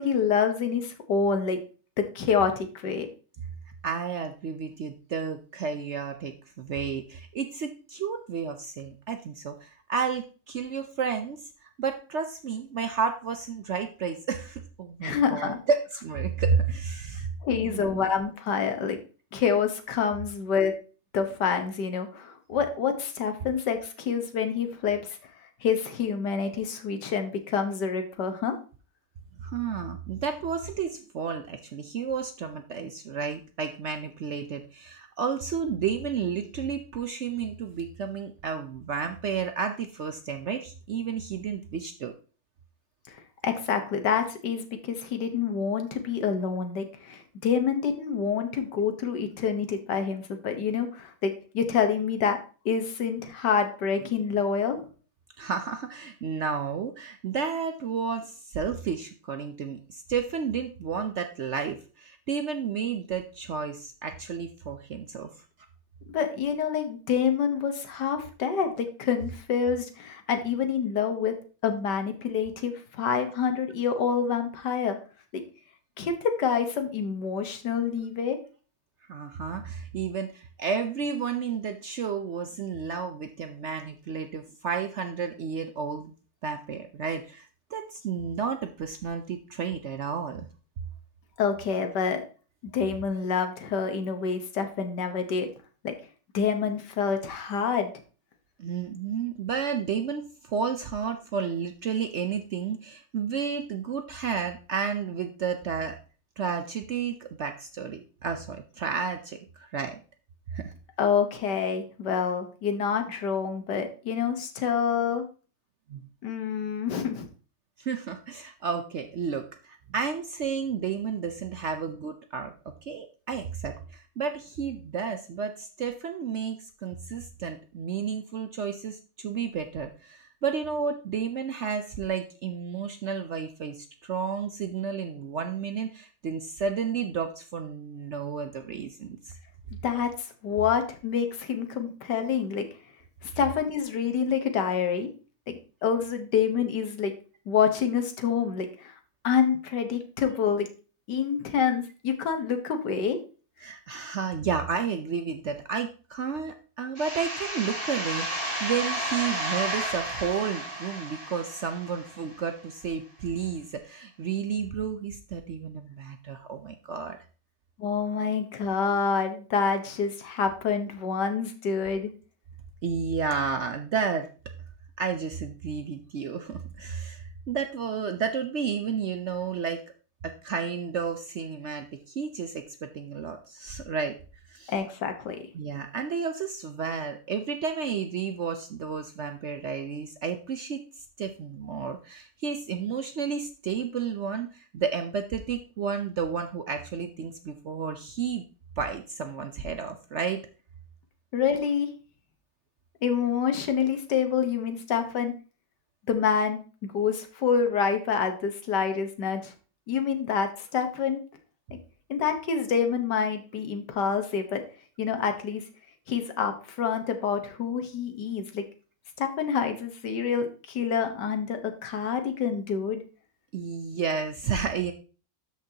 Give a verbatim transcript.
He loves in his own, like the chaotic way. I agree with you, the chaotic way. It's a cute way of saying, I think so. I'll kill your friends, but trust me, my heart was in right place. Oh my god, that's miracle. He's a vampire. Like chaos comes with the fangs, you know. What what's Stefan's excuse when he flips his humanity switch and becomes the Ripper, huh? Huh. That wasn't his fault actually. He was traumatized, right? Like manipulated. Also, Damon literally pushed him into becoming a vampire at the first time, right? Even he didn't wish to. Exactly. That is because he didn't want to be alone. Like Damon didn't want to go through eternity by himself. But you know, like you're telling me that isn't heartbreaking loyal? No, that was selfish according to me. Stephen didn't want that life. Damon made that choice actually for himself. But you know, like Damon was half dead, like confused and even in love with a manipulative five hundred year old vampire. Like, give the guy some emotional leeway. Uh-huh. Even everyone in that show was in love with a manipulative five hundred year old vampire, right? That's not a personality trait at all. Okay, but Damon loved her in a way Stefan never did. Like, Damon felt hard. Mhm. But Damon falls hard for literally anything with good hair and with the tra- tragic backstory. Ah, sorry, tragic, right? Okay, well, you're not wrong, but you know, still. Mm, Okay, look, I'm saying Damon doesn't have a good arc, okay? I accept. But he does. But Stefan makes consistent, meaningful choices to be better. But you know what? Damon has like emotional Wi Fi, strong signal in one minute, then suddenly drops for no other reasons. that's what makes him compelling. Like, Stefan is reading like a diary. Like, also, Damon is like watching a storm, like unpredictable, like intense. You can't look away. Uh, yeah, I agree with that. I can't, uh, but I can look away when he murders a whole room because someone forgot to say please. Really, bro? Is that even a matter? Oh my god. Oh my god, that just happened once, dude. Yeah, that I just agree with you. that was that would be even you know like a kind of cinematic. He just expecting a lot, right? Exactly. Yeah, and I also swear every time I rewatch those Vampire Diaries, I appreciate Stephen more. He's emotionally stable one, the empathetic one, the one who actually thinks before he bites someone's head off, right? Really? Emotionally stable, you mean Stefan? The man goes full Riper at the slightest nudge. You mean that, Stefan? Like, in that case, Damon might be impulsive, but you know, at least he's upfront about who he is. Like, Stefan hides a serial killer under a cardigan, dude. Yes, I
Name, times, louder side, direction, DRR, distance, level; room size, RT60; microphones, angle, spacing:
voice 1, 0.0-1.6 2.0-3.1 15.0-15.6 17.4-19.0 19.3-20.7 21.1-25.2 25.6-28.5 43.1-52.4 52.7-54.8 66.1-71.4 71.6-75.0 75.3-75.4 76.0-78.4 91.4-92.2 92.7-95.5 95.8-95.9 96.3-97.9 111.0-115.2 116.2-117.3 139.8-142.7 143.2-145.1 145.5-145.6 145.8-147.1 147.5-148.9 149.2-150.7 151.1-153.2 167.8-172.1 184.7-185.4 201.3-201.9 203.0-205.3 206.1-206.6 206.9-209.5 209.9-211.2 212.1-214.6 215.0-215.6 216.1-218.6 219.2-223.0, left 6 dB, 85° left, 7 dB, 1.7 m, -27 dB
voice 2, 3.8-11.4 11.8-17.9 29.4-42.1 55.4-65.3 79.1-86.1 86.4-87.5 87.7-90.5 98.6-106.0 106.4-110.0 110.5-110.7 115.9-116.0 117.8-122.5 122.9-139.2 153.6-167.2 168.1-168.3 172.8-174.3 175.0-179.8 180.2-184.2 184.5-184.7 185.5-190.8 191.2-198.4 198.8-200.4 223.5-224.9, right 6 dB, 65° right, 7 dB, 0.7 m, -31 dB
sound 1, 156.9-162.4, right 1 dB, 20° right, 3.8 m, -32 dB
13.0 x 5.3 x 2.8 m, 0.36 s
omnidirectional pair, 1.8 m